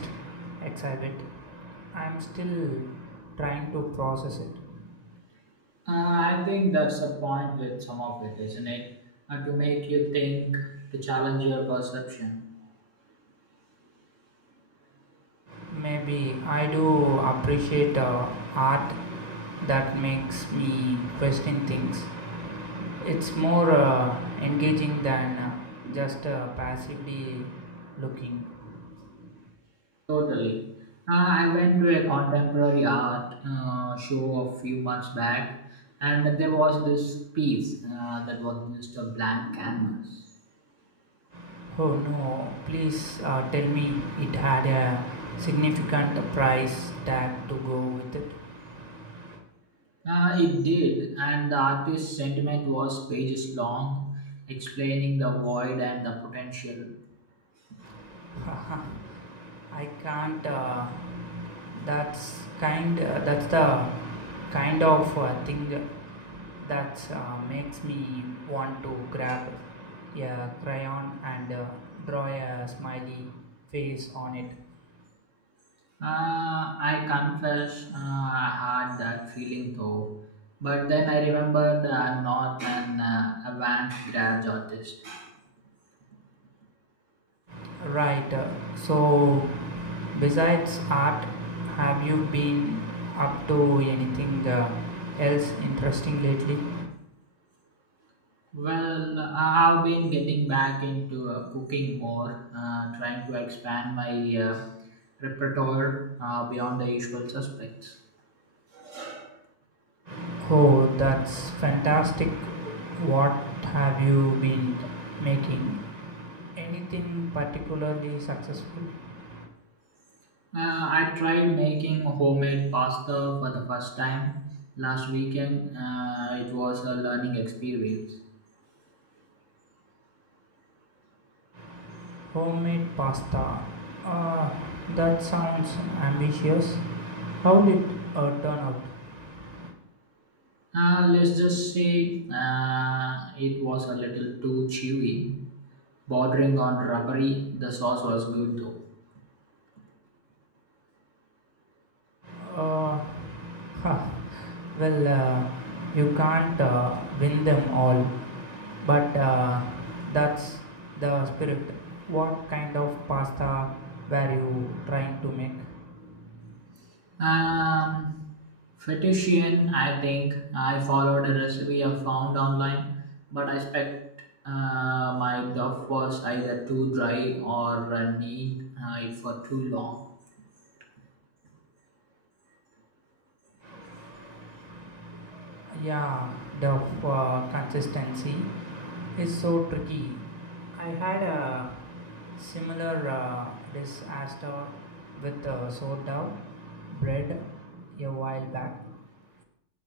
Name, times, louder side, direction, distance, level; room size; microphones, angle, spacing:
voice 1, 0.0-5.0 15.5-29.3 41.3-49.4 57.8-73.4 73.7-74.5 87.5-96.9 110.1-119.5 131.5-139.7 152.2-166.7 183.6-199.0, right 1 dB, 30° right, 1.5 m, -28 dB
voice 2, 5.9-8.9 9.3-12.4 25.8-26.1 30.1-30.6 31.1-40.2 50.0-56.9 76.0-80.1 80.6-85.3 98.5-104.7 105.2-108.0 108.7-109.3 120.5-124.4 124.8-128.2 140.7-145.4 146.1-148.7 167.2-168.3 168.8-173.0 173.3-173.9 174.4-180.0, right 2 dB, 70° right, 2.1 m, -27 dB
17.5 x 7.5 x 3.1 m
omnidirectional pair, 1.4 m